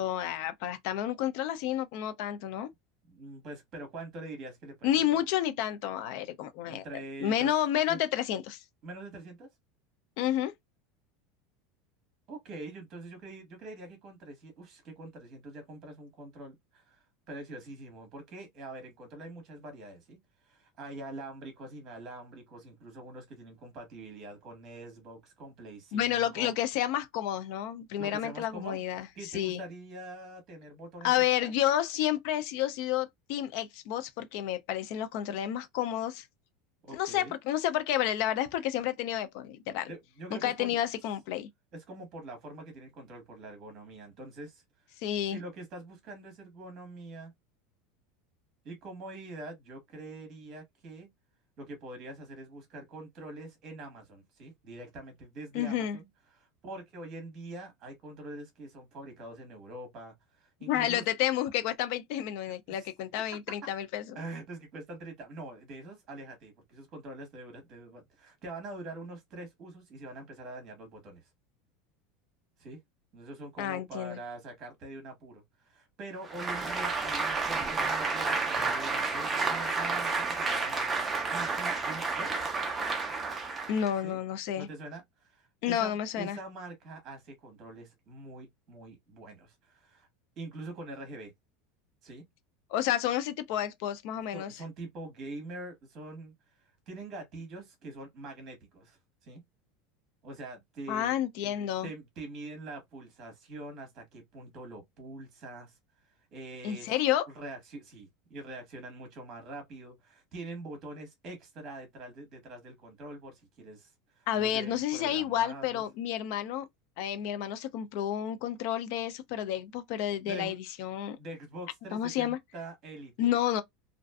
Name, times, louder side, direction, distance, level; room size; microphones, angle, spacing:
voice 1, 0.0-2.7 4.8-6.8 7.2-8.6 10.2-10.5 25.9-29.1 29.3-29.6 31.0-36.3 36.9-39.9 40.3-41.5 45.0-45.4 55.5-56.0 60.6-64.2 73.6-74.2 83.7-84.7 85.6-86.4 92.7-94.5 100.9-101.9 106.6-107.3 114.3-116.6 117.0-121.2 121.9-122.4 123.2-123.6, left 11 dB, 50° left, 0.4 m, -30 dB
voice 2, 3.0-5.2 6.6-7.5 7.9-8.0 8.8-9.5 12.3-20.2 20.4-26.5 28.0-28.8 29.1-31.5 36.8-37.3 39.9-40.8 41.7-44.6 45.3-47.3 48.6-51.1 51.6-56.1 56.3-61.0 62.5-62.9 64.1-71.2 72.6-72.8 73.1-80.8 81.3-82.5 84.0-84.2 84.5-90.1 90.4-91.3 92.0-92.2 94.3-96.3 96.9-99.4 100.2-101.1 101.8-105.8 106.3-106.9 107.3-113.9 114.2-115.8 120.2-120.6 121.1-123.3, right 2 dB, 30° right, 1.1 m, -44 dB
Applause, 76.2-84.0, right 4 dB, 10° right, 0.4 m, -31 dB
2.5 x 2.3 x 2.3 m
supercardioid pair, 175°, 0 cm